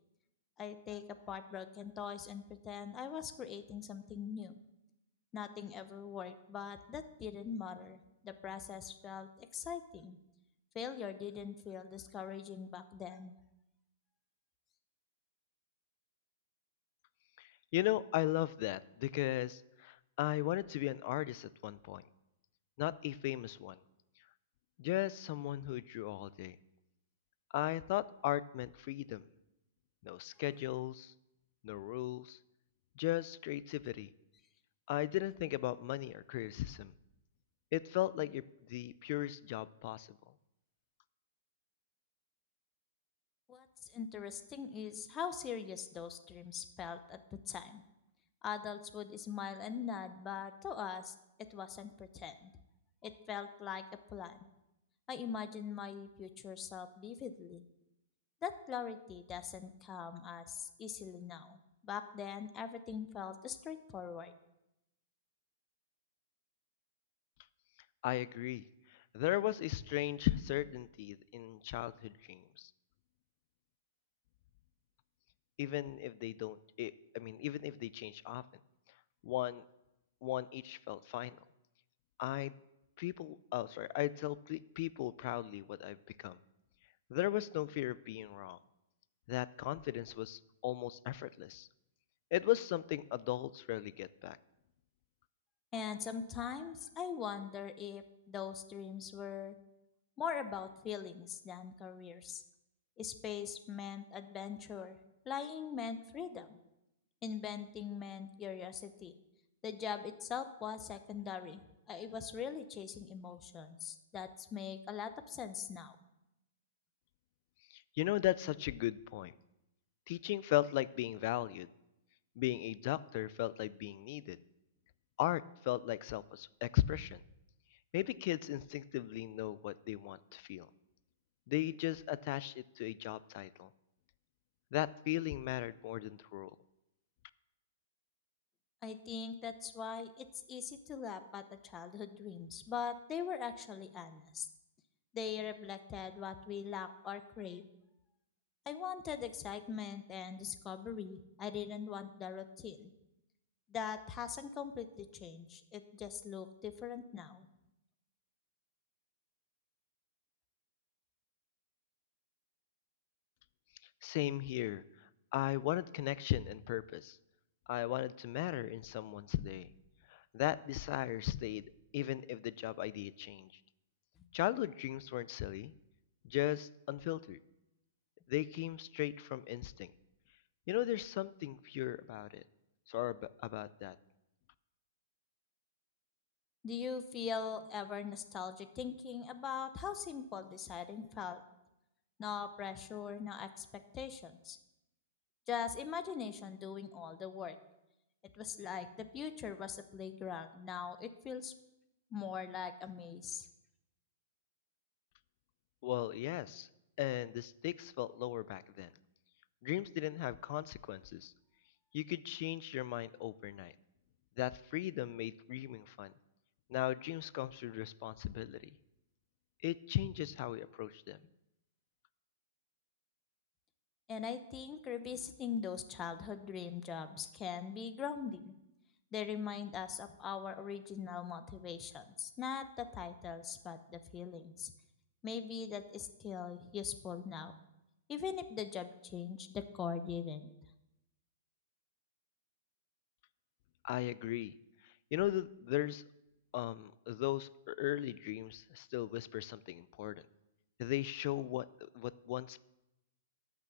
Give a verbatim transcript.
I take apart broken toys and pretend I was creating something new. Nothing ever worked, but that didn't matter. The process felt exciting. Failure didn't feel discouraging back then. You know, I love that because I wanted to be an artist at one point, not a famous one, just someone who drew all day. I thought art meant freedom, no schedules, no rules, just creativity. I didn't think about money or criticism. It felt like a- the purest job possible. What's interesting is how serious those dreams felt at the time. Adults would smile and nod, but to us, it wasn't pretend. It felt like a plan. I imagined my future self vividly. That clarity doesn't come as easily now. Back then, everything felt straightforward. I agree. There was a strange certainty in childhood dreams, even if they don't, I I mean, even if they change often. One, one each felt final. I people oh sorry, I tell ple- people proudly what I've become. There was no fear of being wrong. That confidence was almost effortless. It was something adults rarely get back. And sometimes I wonder if those dreams were more about feelings than careers. Space meant adventure, flying meant freedom, inventing meant curiosity. The job itself was secondary. I was really chasing emotions. That make a lot of sense now. You know, that's such a good point. Teaching felt like being valued. Being a doctor felt like being needed. Art felt like self-expression. Maybe kids instinctively know what they want to feel. They just attach it to a job title. That feeling mattered more than the role. I think that's why it's easy to laugh at the childhood dreams, but they were actually honest. They reflected what we lack or crave. I wanted excitement and discovery. I didn't want the routine. That hasn't completely changed. It just looks different now. Same here. I wanted connection and purpose. I wanted to matter in someone's day. That desire stayed even if the job idea changed. Childhood dreams weren't silly, just unfiltered. They came straight from instinct. You know, there's something pure about it. Sorry ab- about that. Do you feel ever nostalgic thinking about how simple deciding felt? No pressure, no expectations. Just imagination doing all the work. It was like the future was a playground. Now it feels more like a maze. Well, yes, and the stakes felt lower back then. Dreams didn't have consequences. You could change your mind overnight. That freedom made dreaming fun. Now dreams comes with responsibility. It changes how we approach them. And I think revisiting those childhood dream jobs can be grounding. They remind us of our original motivations, not the titles but the feelings. Maybe that is still useful now. Even if the job changed, the core didn't. I agree. You know, th- there's um those early dreams still whisper something important. They show what what once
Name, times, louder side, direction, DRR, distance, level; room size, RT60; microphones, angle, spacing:
voice 1, 0.6-4.5 5.3-10.2 10.7-13.3 43.5-47.8 48.4-52.5 53.0-53.8 54.1-54.4 55.1-57.6 58.4-61.6 61.8-64.3 95.7-99.6 100.2-102.4 103.0-105.0 105.3-106.6 107.2-109.1 109.6-111.6 111.9-116.0 138.8-144.5 145.1-147.7 148.7-152.9 153.7-157.5 186.6-191.4 192.2-194.6 195.5-197.6 198.3-201.5 202.1-203.5 224.1-228.5 229.1-234.7 235.2-237.6 238.1-240.5, left 7 dB, 20° left, 9 dB, 0.8 m, -42 dB
voice 2, 17.4-22.0 22.8-23.8 24.8-26.6 27.5-29.2 30.0-31.1 31.6-32.4 33.0-34.1 34.9-36.9 37.7-40.2 68.0-68.6 68.9-72.7 75.6-78.5 79.2-79.6 80.2-81.4 82.2-82.5 83.0-86.4 87.1-88.6 89.3-91.7 92.3-94.4 117.7-119.3 120.1-121.7 122.4-124.4 125.2-127.2 127.9-130.7 131.5-133.7 134.7-136.5 164.0-164.8 165.3-167.2 167.7-169.7 170.1-171.7 171.9-173.5 174.3-175.7 176.2-177.4 178.3-179.9 180.7-182.4 182.9-184.0 205.8-206.7 207.0-208.9 209.6-211.3 211.9-213.7 214.4-216.1 216.7-218.6 219.6-221.2 243.8-244.5 244.8-246.0 246.5-250.3 250.8-252.6, left 16 dB, 45° left, 18 dB, 0.4 m, -37 dB
12.5 x 6.0 x 6.9 m, 0.89 s
hypercardioid pair, 150°, 0 cm